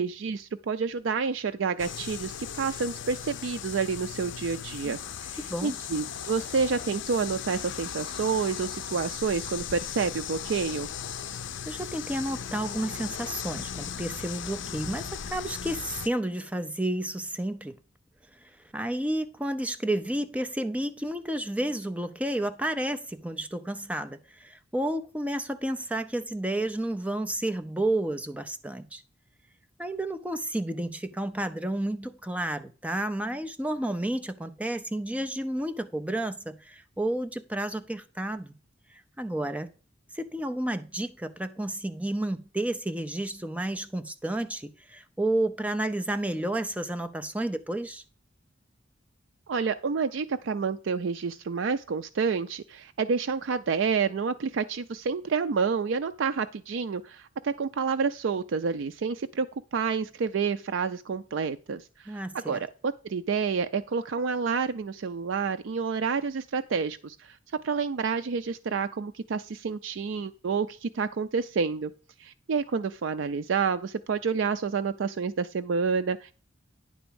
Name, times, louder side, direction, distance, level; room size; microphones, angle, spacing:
voice 1, 0.0-10.9 49.5-62.2 62.5-67.4 67.6-71.9 72.2-76.3, right 5 dB, 70° right, 0.4 m, -29 dB
sound 1, 1.8-16.1, left 8 dB, 65° left, 0.6 m, -37 dB
voice 2, 11.7-17.8 18.7-29.0 29.8-38.5 38.9-39.7 40.1-48.0 62.1-62.6, right 1 dB, 5° right, 0.7 m, -31 dB
10.0 x 3.4 x 7.0 m
head